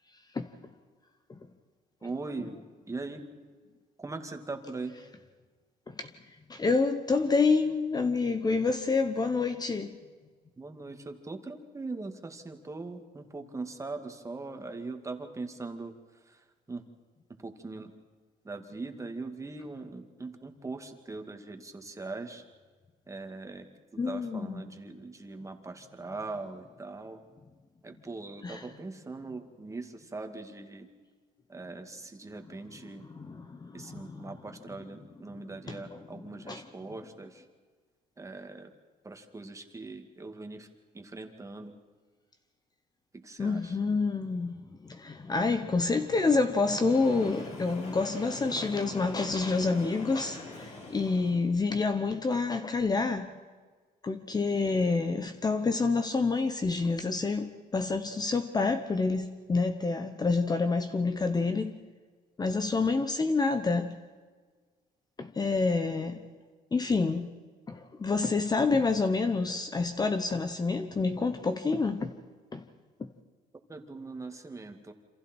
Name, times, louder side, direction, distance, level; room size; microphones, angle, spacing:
voice 1, 2.0-3.3 4.0-5.0 10.6-16.8 17.4-17.9 18.4-22.4 23.1-23.7 23.9-27.2 27.8-30.9 31.5-33.1 33.7-37.5 38.2-38.7 39.0-40.7 40.9-41.8 43.1-43.8 73.7-74.9, right 3 dB, 20° right, 2.2 m, -41 dB
voice 2, 6.5-10.0 24.0-24.7 28.4-28.6 33.1-34.3 35.7-36.0 36.5-36.7 43.4-53.3 54.0-61.8 62.4-63.9 65.2-66.3 66.7-67.3 67.7-72.2 72.5-72.7 73.0-73.1, left 4 dB, 25° left, 1.1 m, -28 dB
Train, 46.5-51.6, left 2 dB, 40° left, 6.0 m, -44 dB
27.5 x 27.0 x 4.5 m
cardioid pair, 110°, 17 cm